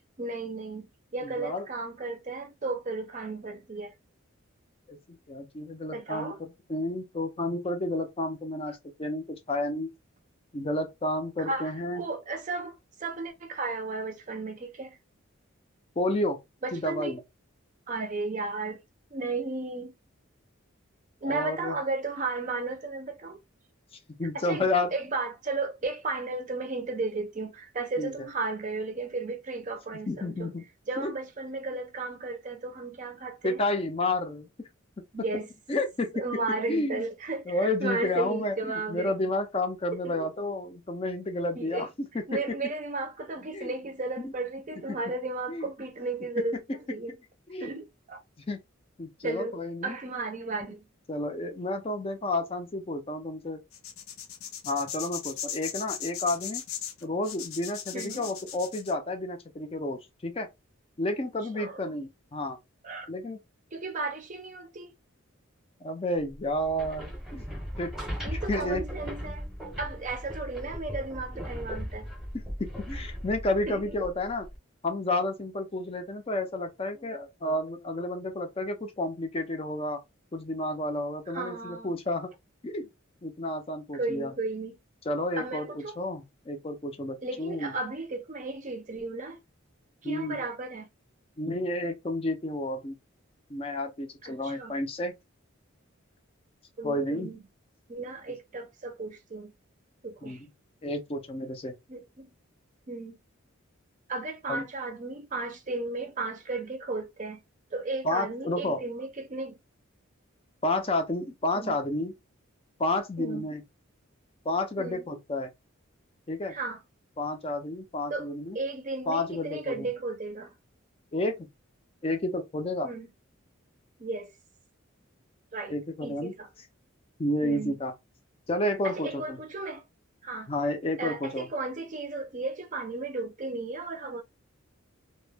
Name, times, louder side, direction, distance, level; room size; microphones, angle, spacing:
voice 1, 0.2-3.9 5.9-6.4 11.4-15.0 16.6-17.1 17.9-18.8 19.1-19.9 21.2-23.4 24.3-30.5 30.9-33.6 35.1-35.5 36.1-39.1 40.0-40.3 41.6-41.9 42.3-47.2 47.6-48.2 49.2-50.8 57.9-58.3 61.5-61.8 62.8-63.1 63.7-64.9 68.2-69.5 69.8-72.1 73.7-74.1 81.3-81.9 83.9-84.8 85.4-85.9 87.2-89.4 90.0-90.9 94.2-94.7 96.8-97.4 97.9-99.5 100.0-100.4 101.9-102.3 102.9-103.2 104.1-107.4 107.7-109.6 111.5-111.8 113.2-113.4 114.8-115.1 116.5-116.8 118.1-118.3 118.5-120.5 122.8-123.1 124.0-124.3 125.5-125.8 126.0-126.5 127.4-127.8 128.8-129.8 130.2-130.5 131.0-134.2, right 3 dB, 35° right, 0.5 m, -34 dB
voice 2, 1.2-1.6 4.9-5.0 5.3-9.9 10.5-12.0 16.0-16.4 16.7-17.2 21.2-21.8 24.2-24.9 28.0-28.1 30.1-30.6 31.0-31.1 33.4-34.5 35.7-36.1 36.7-37.0 37.5-41.9 43.5-43.7 44.2-44.3 45.5-45.7 47.5-47.8 48.5-48.6 49.0-50.0 51.1-53.6 54.7-56.6 57.0-60.5 61.0-62.6 63.1-63.4 65.8-67.4 67.8-67.9 68.3-68.8 72.6-74.5 74.8-80.0 80.3-82.3 82.6-82.9 83.2-84.3 85.1-87.7 90.0-90.4 91.4-93.0 93.5-95.1 96.8-97.3 100.2-100.5 100.8-101.7 104.5-104.6 108.0-108.8 110.6-112.1 112.8-113.6 114.4-115.5 116.3-116.5 117.2-118.6 119.1-119.9 121.1-121.5 122.0-122.9 125.7-126.3 127.2-127.9 128.5-129.4 130.5-131.5, left 1 dB, 25° left, 0.4 m, -31 dB
sound 1, 53.7-58.9, left 9 dB, 90° left, 0.6 m, -37 dB
sound 2, 66.5-74.6, equal, 5° right, 0.8 m, -38 dB
2.2 x 2.0 x 3.2 m
head